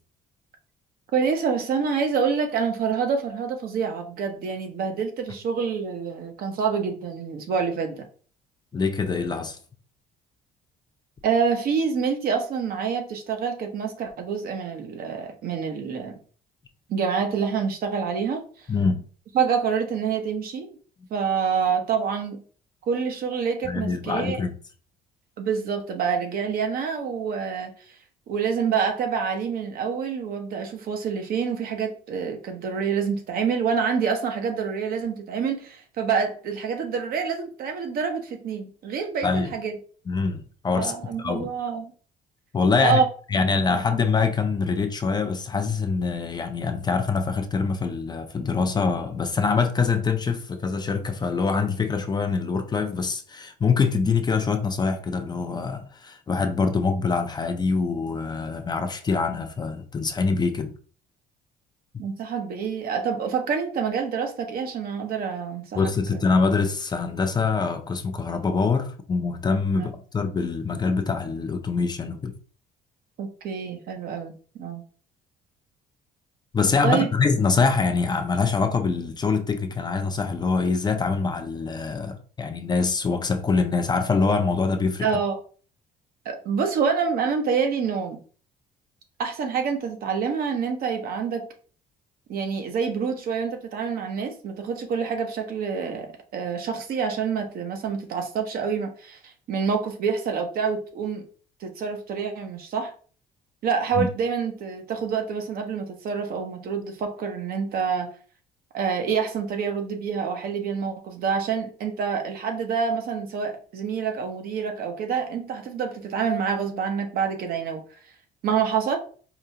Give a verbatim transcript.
كويسة، بس أنا عايزة أقولك أنا فرهدة فرهدة فظيعة بجد، يعني اتبهدلت في الشغل. كان صعب جدا الأسبوع اللي فات ده. ليه كده؟ ايه اللي حصل؟ آه في زميلتي أصلا معايا بتشتغل، كانت ماسكة جزء من ال من الجامعات اللي احنا بنشتغل عليها. امم. فجأة قررت إن هي تمشي. فطبعا كل الشغل اللي هي كانت بعد ماسكاه كده. بالظبط بقى رجع لي أنا و... ولازم بقى أتابع عليه من الأول وأبدأ أشوف واصل لفين، وفي حاجات آه، كانت ضرورية لازم تتعمل، وأنا عندي أصلا حاجات ضرورية لازم تتعمل. فبقت الحاات الضرورية لازم تتعمل اتضربت في اتنين غير بقية ايوه. الحاجات. امم حوار صعب قوي. فالموضوع والله اه يعني يعني انا لحد ما كان ريليت شويه، بس حاسس ان يعني انت عارف انا في اخر ترم في ال- في الدراسه، بس انا عملت كذا انترنشيب في كذا شركه، فاللي هو عندي فكره شويه عن الورك لايف. بس ممكن تديني كده شويه نصايح كده، اللي هو الواحد برضه مقبل على الحياه دي وما يعرفش كتير عنها، فتنصحيني بايه كده؟ انصحك بإيه؟ آه، طب فكرني انت مجال دراستك ايه عشان اقدر بص يا ستي، انصحك. انا بدرس هندسه قسم كهرباء باور، ومهتم اكتر بالمجال بتاع الاوتوميشن وكده. اوكي، حلو قوي. اه بس هي عامة أنا طيب. عايز نصايح يعني ملهاش علاقة بالشغل التكنيكال، أنا عايز نصايح اللي هو إيه، إزاي أتعامل مع ال يعني الناس وأكسب كل الناس، عارفة اللي هو الموضوع ده بيفرق أوي. اه بص، هو انا انا متهيألي انه احسن حاجه انت تتعلمها ان انت يبقى عندك يعني زي برود شويه وانت بتتعامل مع الناس، ما تاخدش كل حاجه بشكل آه، شخصي، عشان ما ت- مثلا ما تتعصبش قوي من موقف بيحصل او بتاع وتقوم تتصرف بطريقه مش صح. لا، حاول دايما ت- تاخد وقت مثلا قبل ما تتصرف او ما ترد، فكر ان انت آه، ايه احسن طريقه ارد بيها او احل بيها الموقف ده، عشان انت الحد ده مثلا سواء زميلك او مديرك او كده انت هتفضل بتتعامل معاه غصب عنك بعد كده، يعني مهما حصل.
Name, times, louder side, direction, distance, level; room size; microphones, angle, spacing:
voice 1, 1.1-8.0 11.2-16.1 16.9-18.7 19.3-20.7 21.1-22.4 22.9-24.4 25.4-27.7 28.3-39.7 40.8-41.9 42.8-43.0 43.4-43.8 62.0-65.8 66.1-66.2 69.8-69.9 73.2-74.3 74.6-74.8 76.8-77.1 85.0-85.4 86.2-88.2 89.2-91.5 92.3-101.3 101.6-102.9 103.6-108.1 108.7-117.8 118.4-119.0, right 6 dB, 60° right, 0.9 m, -27 dB
voice 2, 8.7-9.6 18.7-19.0 23.6-24.5 39.2-39.5 40.1-40.9 41.2-41.5 42.5-43.0 43.3-60.7 65.8-72.3 76.5-85.1 104.0-104.1, left 4 dB, 25° left, 0.5 m, -24 dB
4.8 x 2.3 x 2.8 m
cardioid pair, 110°, 17 cm